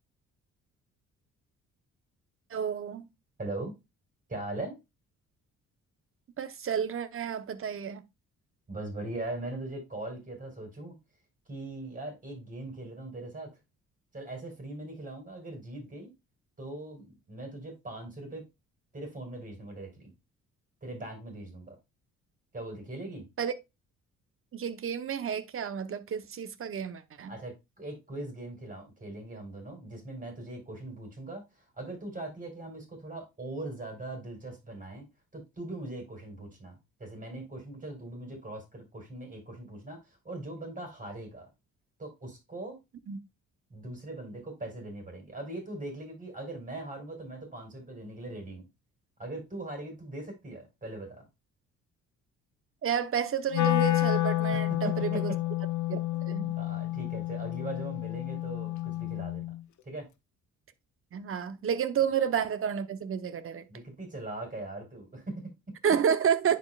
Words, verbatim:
तो हेलो। क्या हाल है? बस चल रहा है, आप बताइए। बस बढ़िया है। मैंने तुझे कॉल किया था, सोचूं कि यार एक गेम खेल लेता हूँ तेरे साथ। चल, ऐसे फ्री में नहीं खिलाऊंगा, अगर जीत गई तो मैं तुझे पाँच सौ रुपये तेरे फ़ोन में भेज दूंगा, डायरेक्टली तेरे बैंक में भेज दूंगा। क्या बोलती, खेलेगी? अरे, ये गेम में है क्या? मतलब किस चीज का गेम है? अच्छा, एक क्विज गेम खिलाऊं खेलेंगे हम दोनों, जिसमें मैं तुझे एक क्वेश्चन पूछूंगा। अगर तू चाहती है कि हम इसको थोड़ा और ज़्यादा दिलचस्प बनाएं, तो तू भी मुझे एक क्वेश्चन पूछना। जैसे मैंने एक क्वेश्चन पूछा तो तू भी मुझे क्रॉस कर क्वेश्चन में एक क्वेश्चन पूछना। और जो बंदा हारेगा तो उसको हम्म। दूसरे बंदे को पैसे देने पड़ेंगे। अब ये तू देख ले, क्योंकि अगर मैं हारूंगा तो मैं तो पाँच सौ रुपये देने के लिए रेडी हूँ। अगर तू हारेगी, तू दे सकती है? पहले बता। यार पैसे तो नहीं दूंगी, चल, बट मैं टपरी पे कुछ खिला दूंगी तुझे। हाँ ठीक है, चल अगली बार जब हम मिलेंगे तो कुछ भी खिला देना। ठीक है। हाँ, लेकिन तू मेरे बैंक अकाउंट में पैसे भेजेगा डायरेक्ट। ये कितनी चालाक है यार तू।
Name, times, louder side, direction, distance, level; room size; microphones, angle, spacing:
voice 1, 2.5-3.1 6.4-8.0 23.4-23.5 24.5-27.3 43.1-43.2 52.8-55.3 55.9-56.5 61.1-63.6 65.8-66.6, right 8 dB, 45° right, 1.0 m, -30 dB
voice 2, 3.4-3.7 4.3-4.8 8.7-11.0 11.5-13.5 14.1-16.1 16.6-18.4 18.9-20.1 20.8-21.8 22.5-23.2 27.3-35.0 35.3-41.5 42.0-42.8 43.7-48.7 49.2-51.3 54.5-55.4 56.1-59.4 59.8-60.1 63.7-65.7, right 2 dB, 25° right, 4.3 m, -40 dB
Wind instrument woodwind instrument, 53.5-59.6, left 15 dB, 70° left, 0.9 m, -29 dB
10.5 x 4.5 x 2.4 m
cardioid pair, 90°, 30 cm